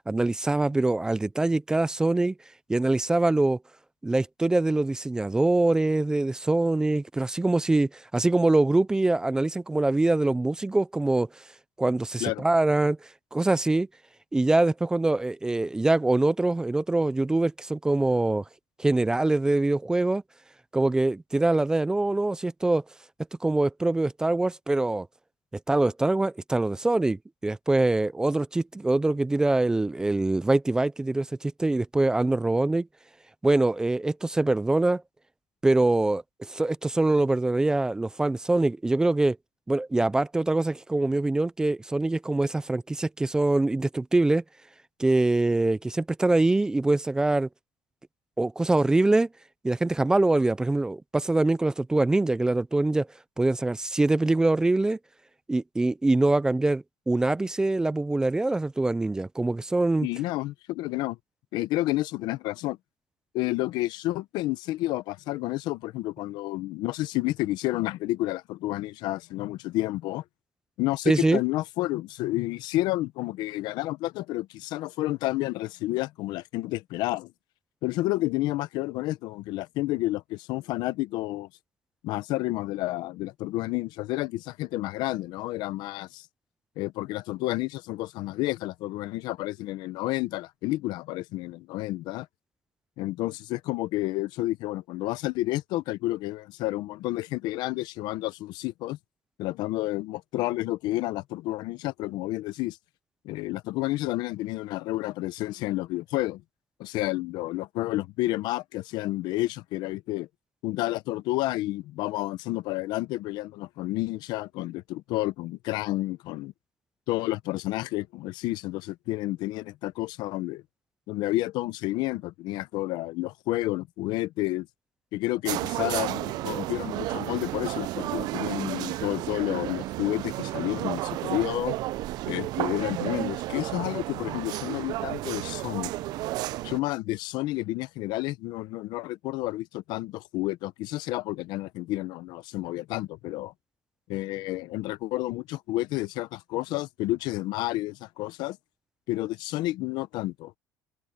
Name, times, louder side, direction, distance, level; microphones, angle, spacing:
voice 1, 0.1-2.3 2.7-3.6 4.0-11.3 11.8-13.0 13.3-13.9 14.3-18.4 18.8-20.2 20.7-22.8 23.4-25.1 25.7-32.9 33.4-35.0 35.6-39.4 39.7-44.4 45.0-47.5 48.4-49.3 49.6-53.1 53.4-55.0 55.5-60.1 71.1-71.4, right 2 dB, 10° right, 0.4 m, -24 dB
voice 2, 60.0-61.2 61.5-62.8 63.3-70.2 70.8-77.3 77.8-81.5 82.0-86.3 86.8-92.3 93.0-99.0 99.4-102.8 103.2-106.4 106.8-110.3 110.6-116.5 117.1-120.6 121.1-124.7 125.1-131.7 132.3-135.9 136.6-143.5 144.1-148.6 149.1-150.5, left 17 dB, 85° left, 0.8 m, -30 dB
sound 1, 125.5-136.8, right 16 dB, 70° right, 0.4 m, -32 dB
cardioid pair, 155°, 7 cm